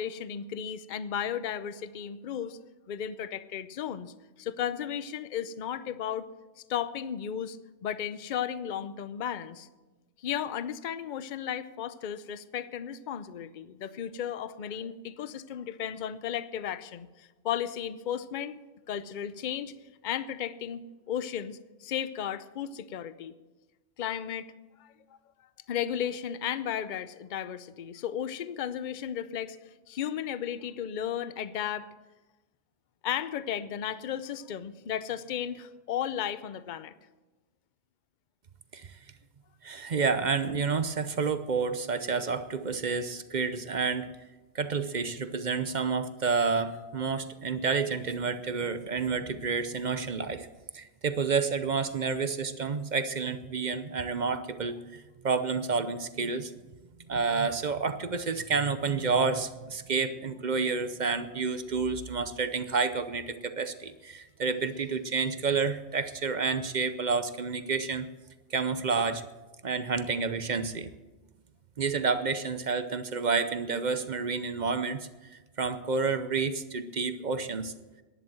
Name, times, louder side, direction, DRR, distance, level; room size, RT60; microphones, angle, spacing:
voice 1, 0.0-2.6 2.9-6.3 6.7-9.7 10.2-18.6 18.9-19.7 20.0-23.3 24.0-24.5 24.8-24.9 25.7-29.6 29.9-31.9 33.0-36.9, left 9 dB, 50° left, 15 dB, 0.7 m, -34 dB
voice 2, 39.6-44.1 44.5-50.5 50.7-56.5 57.1-68.1 68.5-69.2 69.6-70.9 71.8-77.7, right 5 dB, 45° right, 11 dB, 0.8 m, -29 dB
11.0 x 10.5 x 7.7 m, 1.2 s
omnidirectional pair, 1.2 m